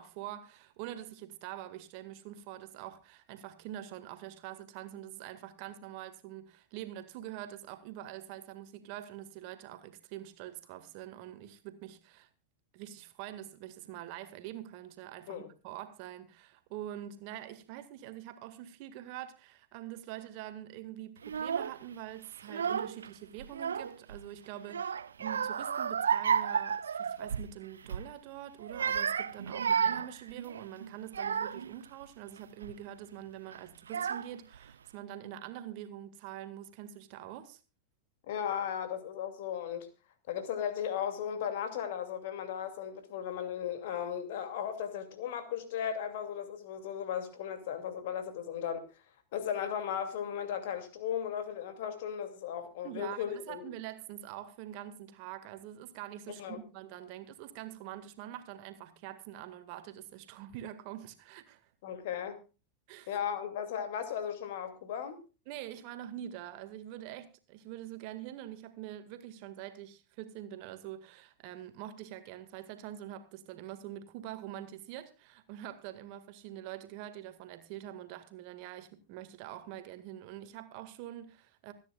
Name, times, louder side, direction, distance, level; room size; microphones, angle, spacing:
voice 1, 0.0-12.3 12.7-37.6 52.8-61.7 62.9-63.1 65.5-81.7, right 12 dB, 45° right, 1.9 m, -45 dB
Child speech kid speaking / Crying sobbing, 21.2-21.8 22.4-23.1 23.4-24.2 24.7-27.5 27.8-28.1 28.6-31.7 32.4-32.7 33.5-33.6 33.9-34.6, right 7 dB, 70° right, 0.6 m, -32 dB
voice 2, 38.3-39.9 40.3-48.9 49.3-53.7 56.4-56.6 61.8-62.4 63.1-65.2, left 8 dB, 55° left, 2.5 m, -36 dB
26.0 x 9.9 x 2.4 m
figure-of-eight pair, 90°, 0 cm